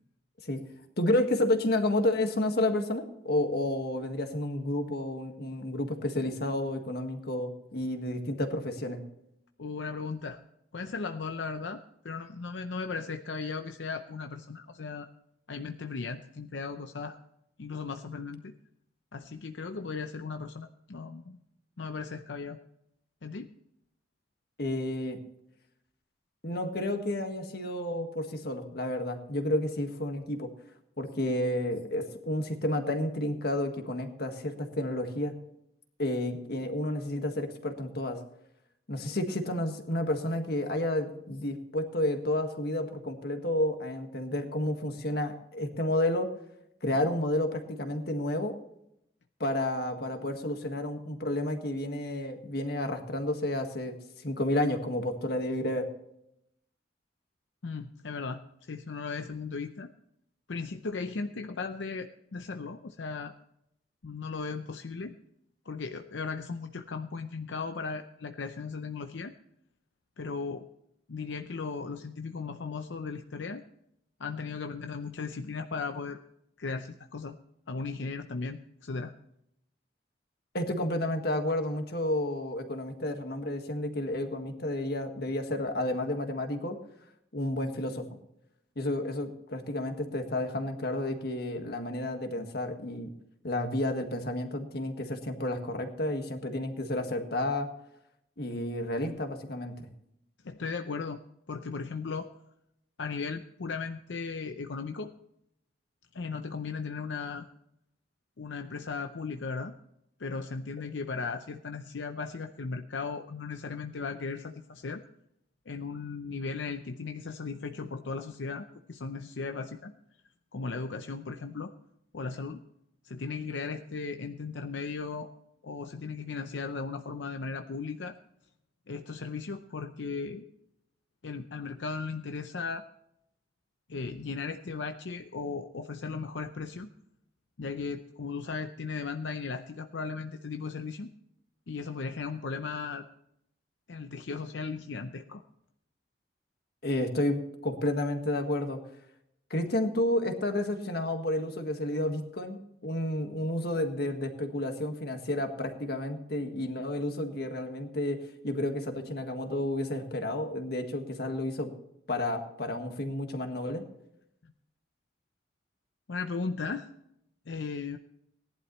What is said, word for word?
Sí. ¿Tú crees que Satoshi Nakamoto es una sola persona? ¿O, o vendría siendo un grupo, un, un grupo especializado económico y de distintas profesiones? Uh, buena pregunta. Pueden ser las dos, la verdad, pero no, no me, no me parece descabellado que sea una persona. O sea, hay mentes brillantes que han creado cosas incluso más sorprendentes. Así que creo que podría ser una persona. No, no me parece descabellado. ¿Y a ti? Eh, No creo que haya sido por sí solo, la verdad. Yo creo que sí fue un equipo, porque es un sistema tan intrincado que conecta ciertas tecnologías eh, que uno necesita ser experto en todas. No sé si existe una, una persona que haya dispuesto de toda su vida por completo a entender cómo funciona este modelo, crear un modelo prácticamente nuevo para, para poder solucionar un, un problema que viene, viene arrastrándose hace cinco mil años, como postula David Graeber. Mm, es verdad, sí, si uno lo ve desde ese punto de vista. Pero insisto que hay gente capaz de, de hacerlo, o sea, no lo veo imposible, porque es verdad que son muchos campos intrincados para la creación de esa tecnología, pero diría que lo- los científicos más famosos de la historia han tenido que aprender de muchas disciplinas para poder crear ciertas cosas, algunos ingenieros también, etcétera. Estoy completamente de acuerdo. Muchos economistas de renombre decían de que el economista debía, debía ser, además de matemático, un buen filósofo. Y eso, eso prácticamente te está dejando en claro de que la manera de pensar y las vías del pensamiento tienen que ser siempre las correctas y siempre tienen que ser acertadas y realistas, básicamente. Estoy de acuerdo, porque por ejemplo, a nivel puramente económico, eh, no te conviene tener una, una empresa pública, ¿verdad? Pero se entiende que para ciertas necesidades básicas que el mercado no necesariamente va a querer satisfacer en un nivel en el que tiene que ser satisfecho por toda la sociedad, porque son necesidades básicas, como la educación, por ejemplo, o la salud, se tiene que crear este ente intermedio o se tiene que financiar de alguna forma de manera pública estos servicios porque el- al mercado no le interesa eh, llenar este bache o ofrecer los mejores precios, ya que, como tú sabes, tiene demandas inelásticas probablemente este tipo de servicio, y eso podría generar un problema en el tejido social gigantesco. Eh, estoy completamente de acuerdo. Cristian, ¿tú estás decepcionado por el uso que se le dio a Bitcoin? Un, un uso de, de- de especulación financiera prácticamente y no el uso que realmente yo creo que Satoshi Nakamoto hubiese esperado. De hecho, quizás lo hizo para, para un fin mucho más noble. Buena pregunta. ¿Eh?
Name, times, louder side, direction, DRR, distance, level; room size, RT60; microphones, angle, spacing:
voice 1, 1.0-9.0 24.6-25.2 26.4-30.5 31.0-35.3 36.0-38.2 38.9-46.3 46.8-48.6 49.4-55.9 80.5-86.8 87.3-88.0 88.7-93.1 93.4-97.7 98.4-99.7 146.8-148.8 149.5-161.7 162.1-163.8, left 1 dB, 60° left, 5 dB, 1.7 m, -31 dB
voice 2, 9.6-10.4 10.7-15.1 15.5-17.2 17.6-18.5 19.1-21.4 21.8-22.6 23.2-23.5 57.6-59.9 60.5-63.3 64.0-65.2 65.7-69.3 70.2-70.7 71.1-73.6 74.2-76.2 76.6-77.4 77.7-79.1 100.4-101.2 101.5-102.3 103.0-105.1 106.1-107.5 108.4-109.7 110.2-115.0 115.7-119.9 120.5-121.7 122.1-122.6 123.0-125.3 125.6-128.2 128.9-130.4 131.2-132.8 133.9-136.9 137.6-141.1 141.7-143.0 143.9-145.4 166.1-166.9 167.5-168.0, left 4 dB, 85° left, 6 dB, 0.6 m, -36 dB
18.0 x 11.5 x 3.1 m, 0.77 s
head